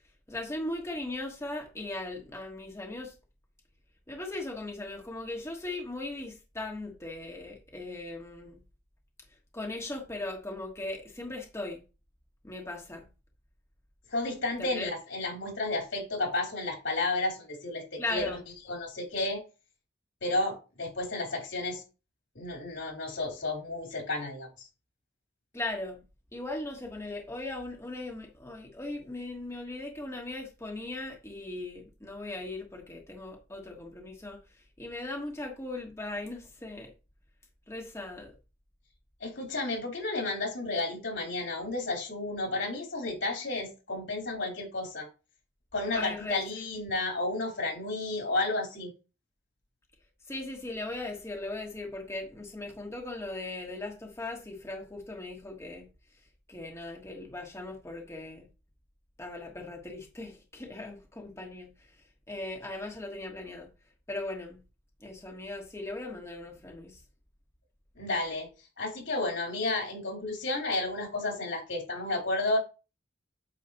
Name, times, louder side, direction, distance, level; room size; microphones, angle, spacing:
voice 1, 0.3-3.1 4.1-8.6 9.5-11.8 12.4-13.1 14.6-14.9 18.0-18.4 25.5-26.0 26.3-34.4 34.8-36.9 37.7-38.3 45.9-46.4 50.3-55.9 56.5-58.5 59.2-61.7 62.3-63.7 64.1-64.6 65.0-67.0, left 2 dB, 15° left, 1.3 m, -38 dB
voice 2, 14.1-18.3 18.7-19.4 20.2-21.8 22.4-24.5 39.2-45.1 45.7-48.9 68.0-68.5 68.8-72.6, left 2 dB, 80° left, 3.8 m, -32 dB
8.7 x 6.3 x 3.0 m
head